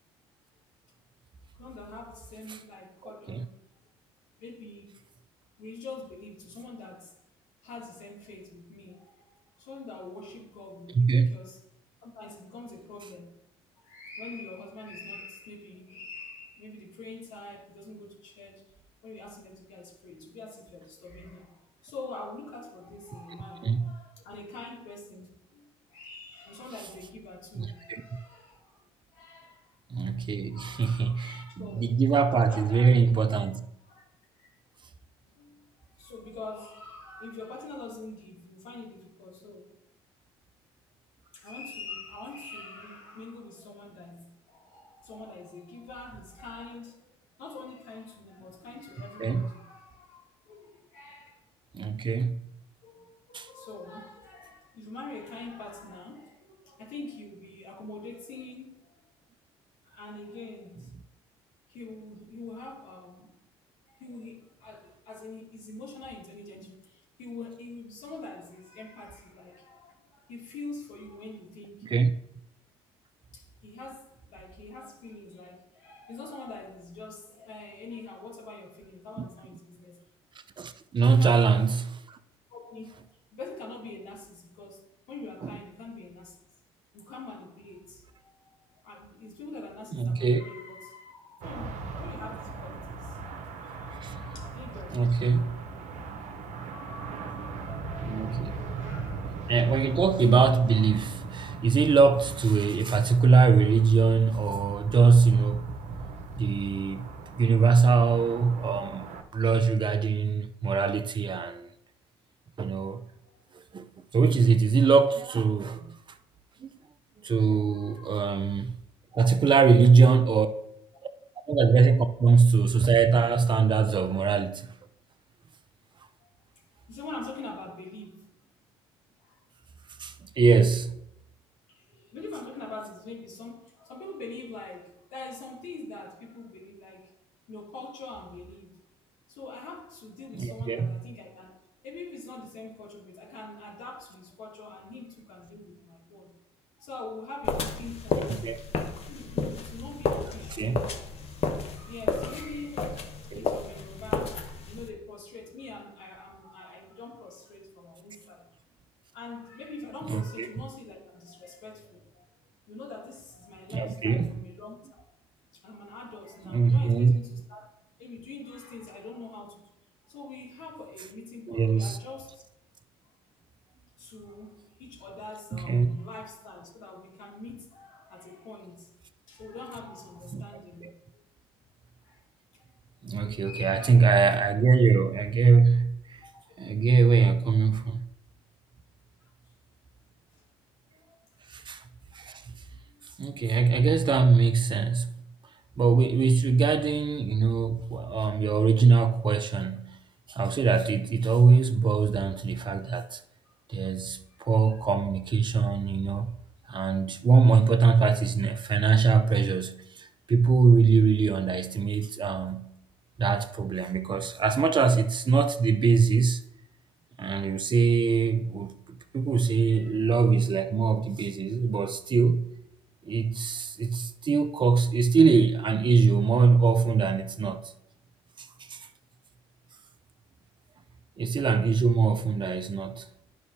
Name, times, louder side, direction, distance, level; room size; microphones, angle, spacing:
voice 1, 1.5-3.6 4.4-5.0 5.6-7.2 7.6-11.6 12.0-13.4 13.8-18.6 19.0-28.8 29.1-29.7 30.5-33.5 33.8-34.1 34.4-34.5 35.2-35.7 36.0-39.7 41.3-51.4 52.8-59.0 59.8-60.9 61.7-63.4 63.9-71.9 73.3-80.0 81.1-81.8 82.5-83.1 83.3-84.8 85.1-86.4 86.9-93.2 93.5-95.9 96.7-99.8 112.8-113.0 113.3-113.4 117.7-118.4 119.1-119.3 126.2-126.3 126.9-128.4 129.2-129.4 131.7-137.1 137.5-138.8 139.3-141.6 141.8-146.3 146.8-148.5 149.0-151.2 151.7-158.5 159.1-162.3 162.7-165.0 165.5-167.7 168.0-169.7 170.1-172.4 174.0-178.9 179.3-181.2 182.0-182.2 182.5-182.6 183.4-184.6 186.2-186.5 189.2-189.3 190.3-190.4 190.9-191.2 192.9-193.0 196.2-196.8 202.8-202.9 204.4-204.8 214.6-214.8 217.3-217.5 219.6-219.9, left 3 dB, 70° left, 2.6 m, -45 dB
voice 2, 3.0-3.4 10.9-11.3 23.6-23.9 27.6-28.0 29.9-33.6 49.2-49.4 51.7-52.4 53.3-53.5 71.9-72.1 79.2-79.3 80.6-82.2 89.9-90.4 94.0-94.1 94.9-95.5 98.0-98.6 99.5-105.6 106.4-107.1 107.4-111.7 112.6-113.0 113.7-116.0 116.6-116.7 117.2-118.8 119.1-120.5 121.5-124.7 130.0-131.0 140.3-140.9 148.2-148.6 150.6-150.8 153.3-153.5 160.1-160.5 163.7-164.4 166.5-167.1 171.5-172.0 175.5-175.9 180.3-180.4 180.8-180.9 183.0-186.2 186.6-188.0 191.5-191.8 192.1-192.4 193.2-195.1 195.8-200.0 200.3-203.2 203.7-206.3 206.7-212.7 213.2-216.4 217.2-222.5 223.0-227.7 228.4-228.9 231.2-233.1, right 5 dB, 35° right, 0.6 m, -23 dB
sound 1, 91.4-109.2, right 4 dB, 60° right, 0.9 m, -39 dB
sound 2, 147.4-154.9, left 4 dB, 50° left, 0.9 m, -32 dB
11.0 x 5.4 x 2.8 m
hypercardioid pair, 60°, 13 cm